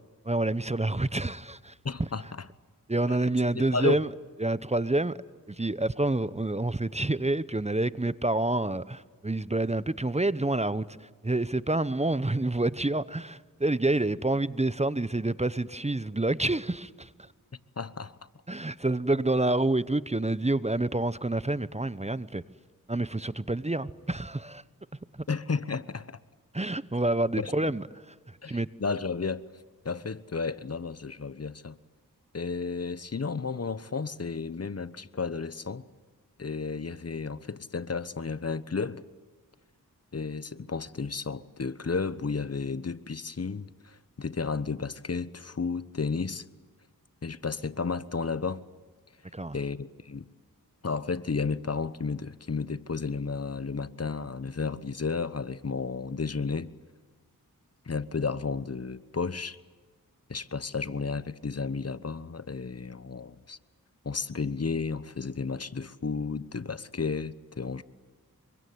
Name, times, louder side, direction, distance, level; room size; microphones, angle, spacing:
voice 1, 0.3-1.7 2.0-2.1 2.9-4.1 4.4-5.2 5.5-17.3 18.5-22.4 22.9-24.6 25.1-25.2 26.5-27.8 28.3-28.7 49.3-49.6, right 2 dB, 20° right, 1.0 m, -28 dB
voice 2, 1.8-2.4 3.1-3.2 3.5-4.0 17.8-18.1 25.3-26.2 27.4-27.7 28.4-29.4 29.8-31.8 32.3-35.9 36.4-39.0 40.1-46.5 47.2-48.6 49.5-50.2 50.8-56.7 57.8-59.6 60.3-63.6 64.0-67.8, left 4 dB, 45° left, 1.1 m, -32 dB
25.5 x 24.0 x 9.5 m
cardioid pair, 40°, 35 cm